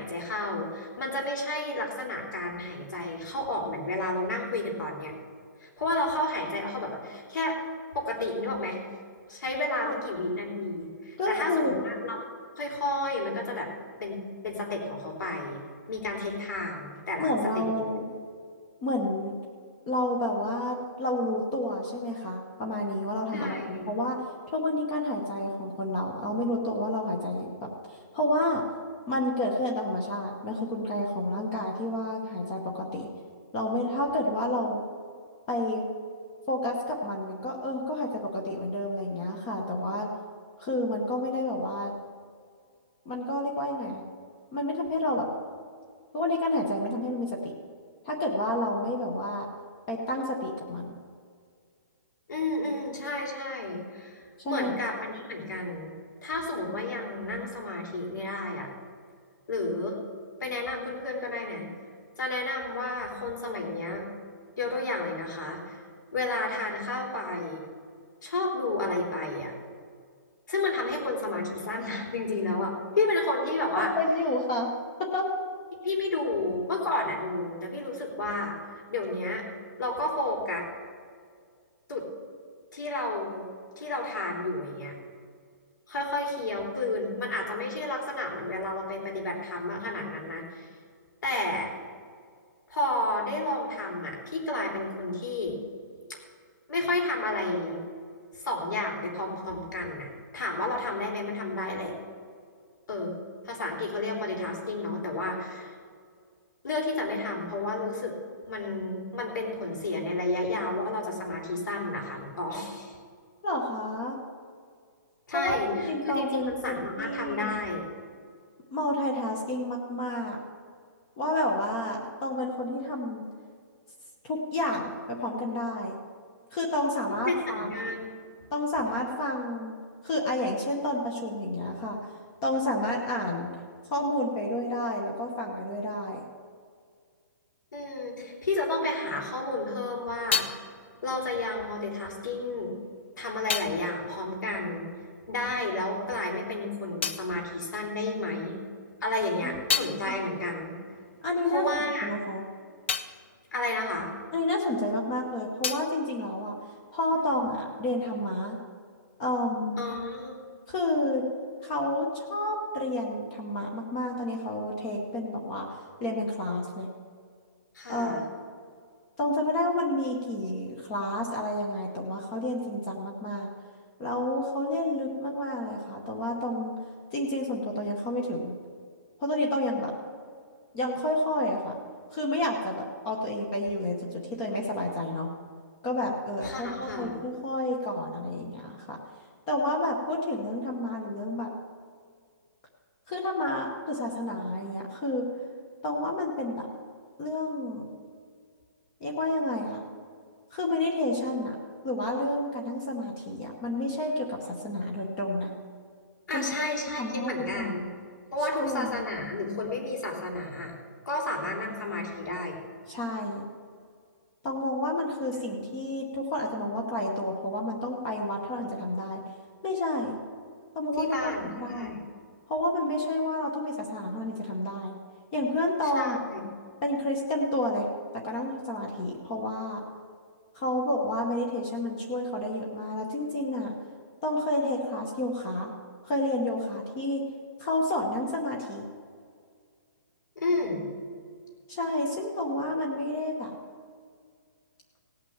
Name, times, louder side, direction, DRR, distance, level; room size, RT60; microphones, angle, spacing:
voice 1, 0.0-5.1 5.6-7.6 7.9-8.8 9.3-12.3 12.6-13.7 14.0-15.6 15.9-17.7 23.3-23.9 52.3-55.9 56.2-58.7 59.5-60.0 60.4-61.7 62.2-64.0 64.6-65.8 66.1-67.6 68.2-69.5 70.5-73.9 75.8-78.6 78.9-79.5 79.8-80.7 81.9-82.1 82.7-83.5 83.8-84.9 85.9-90.7 91.2-91.7 92.7-95.6 96.1-96.2 96.7-97.8 98.4-101.9 102.9-105.7 106.6-108.1 108.5-113.0 115.3-117.9 127.1-128.1 137.7-140.6 141.0-142.8 143.2-144.9 145.3-148.6 149.0-150.8 151.5-152.1 153.5-154.1 157.1-157.5 159.8-160.4 167.8-168.2 186.4-187.2 206.3-207.8 208.3-210.7 211.1-212.6 215.3-215.7 221.0-222.0 226.0-226.4 240.4-240.8, left 2 dB, 65° left, -1 dB, 3.3 m, -31 dB
voice 2, 11.2-11.7 17.2-18.1 18.8-19.3 19.9-24.2 24.5-28.6 29.1-33.1 33.5-34.8 35.5-35.8 36.5-40.1 40.6-41.9 43.1-44.0 44.5-45.3 46.1-47.5 48.0-49.5 49.9-50.9 54.4-54.7 73.7-74.7 75.0-75.3 113.4-114.2 115.3-117.5 118.7-120.4 121.2-123.3 124.2-126.0 126.5-127.9 128.5-129.8 130.0-132.0 132.4-133.5 133.9-136.2 149.4-149.5 149.8-150.1 151.2-151.6 152.0-152.4 154.3-156.5 156.9-158.6 159.2-159.8 160.7-161.3 161.6-165.7 166.0-166.9 167.9-168.2 169.2-173.5 174.0-176.8 177.1-178.5 179.2-179.9 180.7-181.8 182.1-185.3 185.8-189.0 189.5-191.5 193.1-195.3 195.8-196.7 197.2-197.9 199.0-199.8 200.5-201.5 201.8-205.5 206.3-206.7 207.0-207.7 208.5-209.0 212.9-213.4 214.4-219.2 219.6-220.2 220.7-222.0 222.5-225.0 225.3-226.2 226.8-227.9 228.1-229.8 230.5-233.7 234.2-235.7 236.0-237.2 237.6-238.9 241.7-243.6, left 1 dB, 15° left, 1 dB, 0.9 m, -30 dB
sound 1, 139.5-145.5 145.7-148.4 148.9-154.9 155.1-157.2, left 6 dB, 35° left, 0.4 m, -36 dB
17.5 x 5.9 x 7.3 m, 2.1 s
hypercardioid pair, 180°, 11 cm